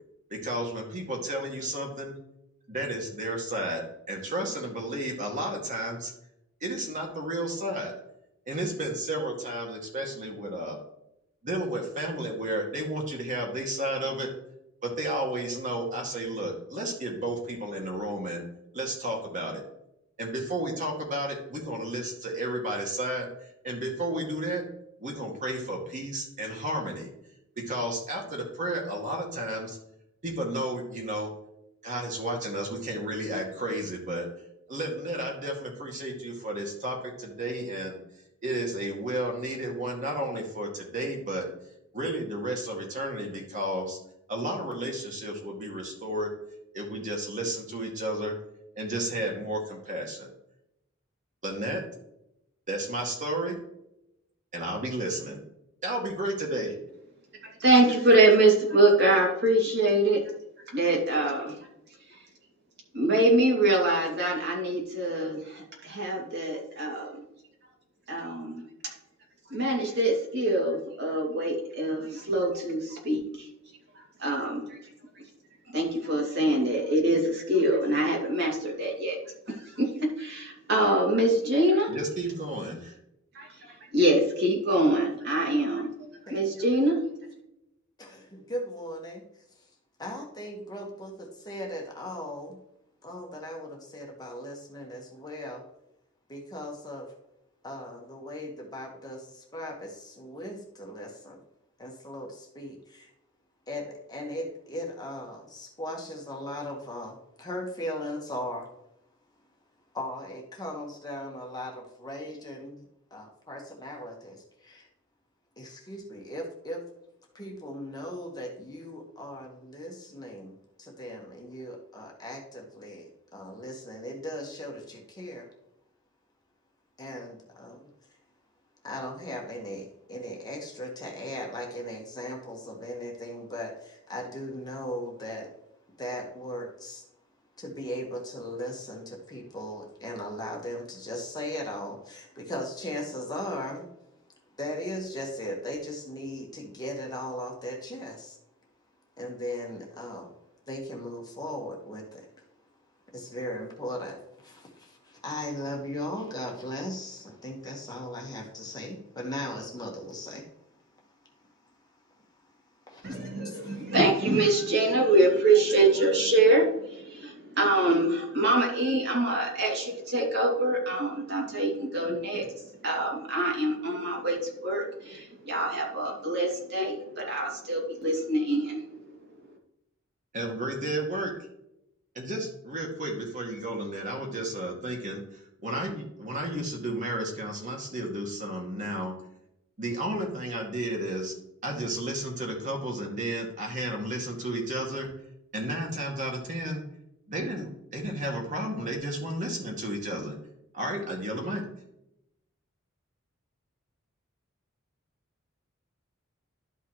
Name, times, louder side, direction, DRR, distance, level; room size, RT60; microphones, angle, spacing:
voice 1, 0.3-2.2 2.7-6.1 6.6-7.9 8.5-10.8 11.4-14.3 14.8-18.4 18.7-19.6 20.2-23.3 23.6-24.6 25.0-27.1 27.6-29.8 30.2-31.3 31.8-34.3 34.7-38.0 38.4-41.5 41.9-44.0 44.3-46.3 46.7-48.4 48.8-50.3 51.4-51.8 52.7-53.6 54.5-55.4 55.8-56.8 81.9-83.0 180.3-181.4 182.2-189.1 189.8-191.3 191.6-195.1 195.5-196.8 197.3-200.4 200.7-201.6, right 1 dB, 40° right, 1 dB, 2.2 m, -32 dB
voice 2, 57.6-60.2 60.7-61.5 62.9-67.2 68.1-68.6 69.5-73.5 73.9-74.8 75.7-79.2 79.5-79.9 80.2-81.9 83.3-83.5 83.9-85.9 86.3-87.0 163.0-178.8, right 1 dB, 55° right, -1 dB, 2.5 m, -24 dB
voice 3, 88.0-89.2 90.0-92.6 93.0-95.6 96.3-97.1 97.6-101.4 101.8-103.1 103.7-108.7 109.9-114.9 115.6-116.8 117.3-125.5 127.0-127.8 128.8-135.5 136.0-137.0 137.6-143.9 144.5-148.4 149.2-150.3 150.7-152.3 153.1-160.5 162.8-163.9, left 1 dB, 20° left, 0 dB, 1.5 m, -38 dB
12.0 x 5.6 x 3.1 m, 0.82 s
head